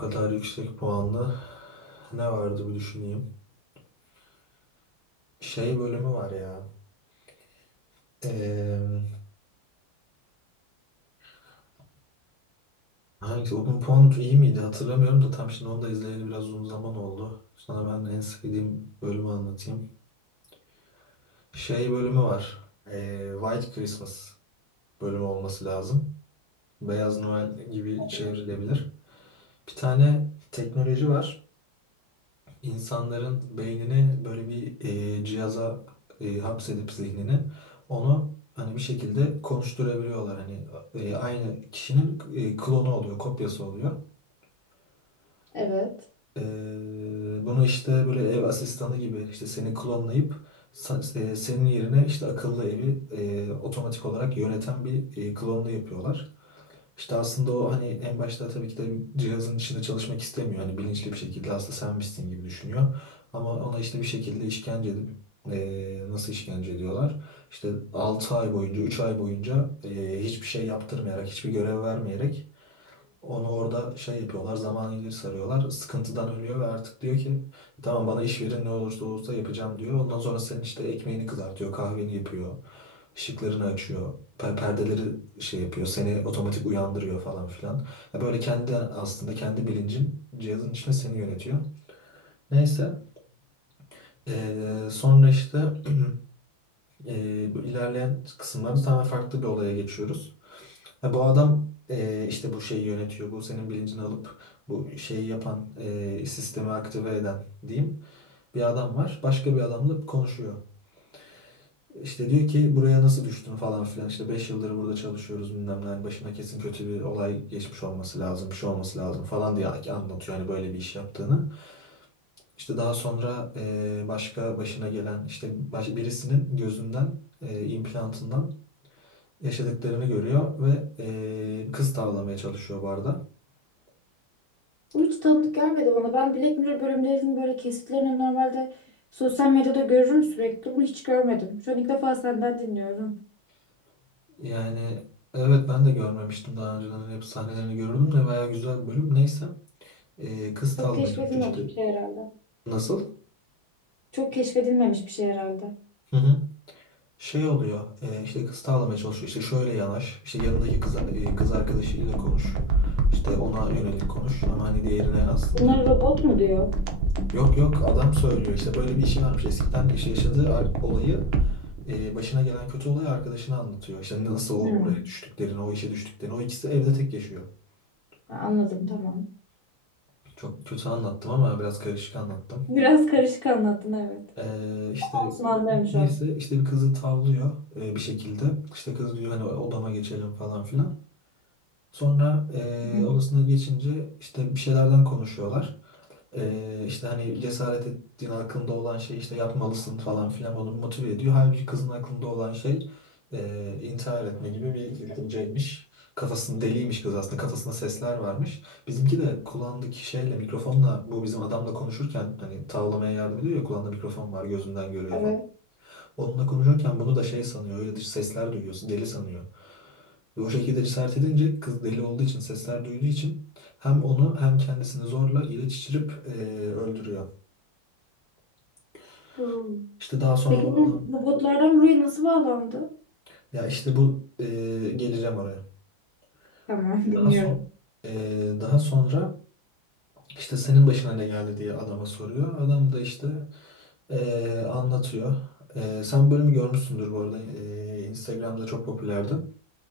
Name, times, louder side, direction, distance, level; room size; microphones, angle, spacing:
voice 1, 0.0-3.3 5.4-6.7 8.2-9.2 11.2-11.5 13.2-17.4 17.7-19.8 21.5-24.3 25.0-26.1 26.8-29.5 29.8-31.4 32.6-35.8 36.2-38.3 38.6-44.0 46.3-65.2 65.4-93.0 93.9-96.2 97.0-110.7 111.1-122.0 122.6-128.5 129.0-133.2 144.4-145.0 145.3-149.5 149.8-151.7 152.7-153.2 156.1-156.8 157.2-165.7 167.3-177.5 180.4-182.7 184.4-185.4 185.7-191.0 191.9-215.3 215.8-227.3 228.9-229.5 230.0-231.0 233.3-235.6 236.5-236.6 237.1-237.6 238.0-239.4 240.3-249.5, left 3 dB, 5° left, 0.7 m, -27 dB
voice 2, 45.5-45.9 134.9-138.8 139.1-143.2 150.8-152.3 154.1-155.8 165.5-166.7 174.6-175.1 178.3-179.3 182.7-184.3 185.1-186.1 192.9-193.0 215.1-215.4 229.4-229.9 230.5-232.9 236.7-237.6, left 2 dB, 85° left, 0.5 m, -23 dB
sound 1, 160.4-172.9 173.1-173.2, right 2 dB, 75° right, 1.4 m, -25 dB
6.0 x 2.1 x 4.0 m
omnidirectional pair, 2.2 m